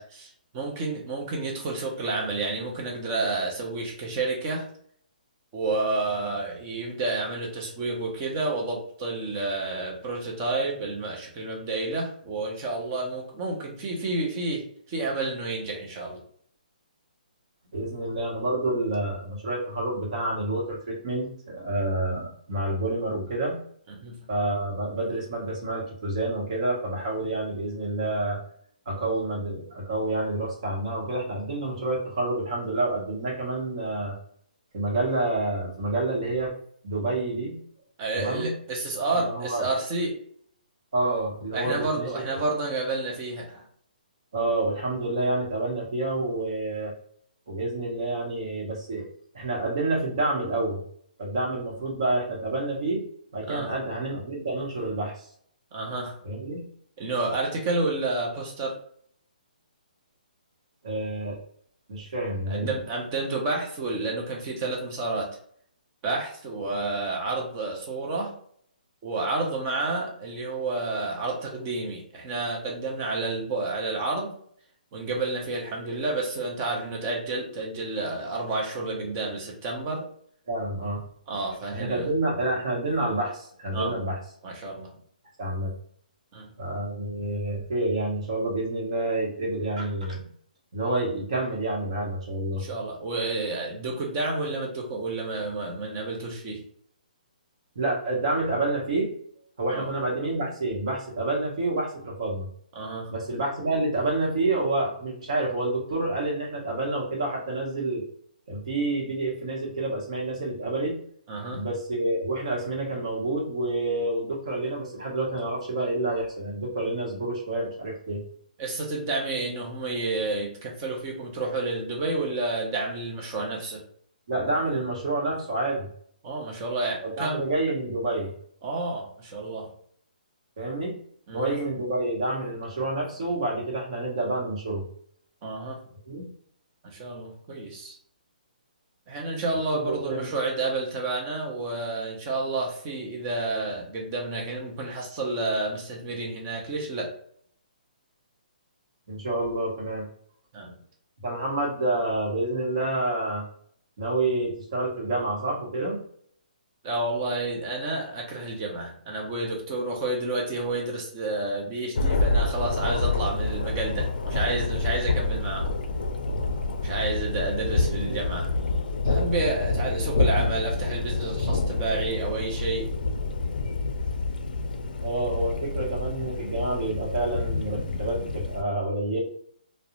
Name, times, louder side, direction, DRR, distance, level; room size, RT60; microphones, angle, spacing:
voice 1, 0.0-4.6 5.5-16.2 24.0-24.2 38.0-40.2 41.5-43.6 53.5-53.7 55.7-56.2 57.0-58.8 62.5-65.3 66.0-68.3 69.0-74.3 74.9-80.1 81.3-82.1 83.7-83.9 84.4-84.9 86.3-86.5 92.5-96.6 99.7-99.9 102.8-103.1 111.3-111.6 118.6-123.8 126.2-127.5 128.6-129.7 131.3-131.6 135.4-135.8 136.8-138.0 139.1-147.1 150.5-150.7 156.8-165.8 166.8-168.5 169.0-172.9, right 2 dB, 20° right, 0 dB, 0.4 m, -30 dB
voice 2, 17.7-23.6 24.3-28.4 28.9-34.2 34.7-36.5 36.8-37.5 38.1-38.5 39.1-39.7 40.9-42.2 44.3-46.9 47.5-49.1 49.3-50.8 51.2-53.0 53.3-55.3 56.2-56.6 60.8-61.4 61.9-62.8 80.5-81.0 81.7-84.2 85.4-85.7 86.6-90.3 90.7-92.6 97.7-99.1 99.6-102.5 103.1-108.1 108.5-111.0 111.5-118.2 124.3-125.9 127.0-128.3 130.6-131.0 131.3-134.8 136.1-136.3 139.7-140.3 149.1-150.1 151.2-153.4 154.0-156.0 167.7-168.2 170.1-170.3 175.0-179.2, right 2 dB, 45° right, -3 dB, 0.9 m, -28 dB
Thunder, 161.9-178.6, left 3 dB, 70° left, 0.4 m, -27 dB
2.3 x 2.0 x 2.8 m, 0.62 s
hypercardioid pair, 175°, 5 cm